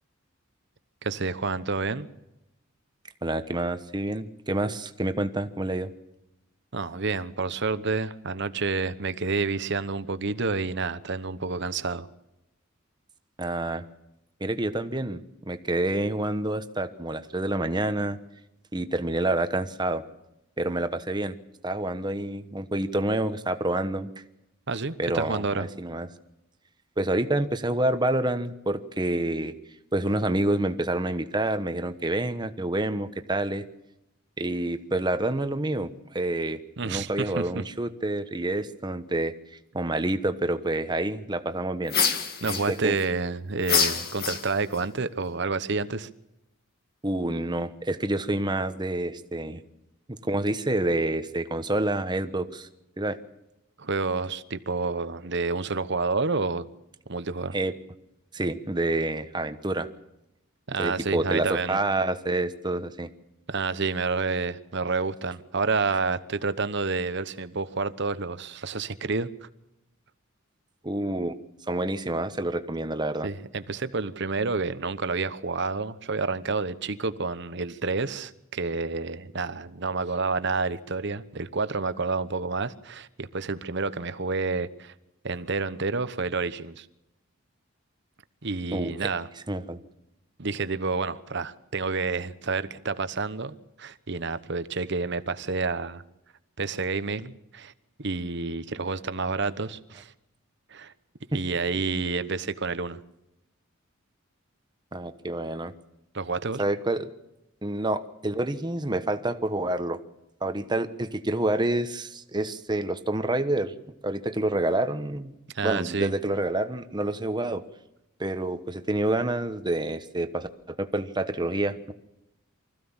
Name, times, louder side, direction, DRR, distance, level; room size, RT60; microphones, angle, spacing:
voice 1, 1.0-2.1 6.7-12.1 24.7-25.7 36.8-37.6 42.4-46.1 53.8-56.7 57.1-57.5 60.7-61.8 63.5-69.5 73.2-84.9 85.2-86.9 88.4-89.3 90.4-96.0 96.6-97.7 98.0-100.1 100.7-100.9 101.3-103.0 106.1-106.6 115.5-116.1, right 4 dB, 55° right, 13 dB, 1.0 m, -29 dB
voice 2, 3.2-5.9 13.4-13.8 14.4-18.2 18.7-20.0 20.6-21.4 21.6-24.1 25.0-26.1 27.0-29.5 29.9-33.6 34.4-39.3 39.7-41.9 42.5-42.9 47.0-49.6 50.1-52.7 53.0-53.2 57.5-57.7 58.3-59.9 60.8-63.1 70.8-71.3 71.7-73.3 88.7-89.1 89.5-89.8 101.3-101.4 104.9-105.7 106.6-107.1 107.6-110.0 110.4-113.7 114.0-115.3 115.6-117.6 118.2-121.9, right 1 dB, 20° right, 9 dB, 1.1 m, -28 dB
sound 1, 41.9-43.1 43.6-44.8, left 6 dB, 45° left, 2.0 m, -26 dB
24.5 x 15.0 x 7.2 m, 0.90 s
head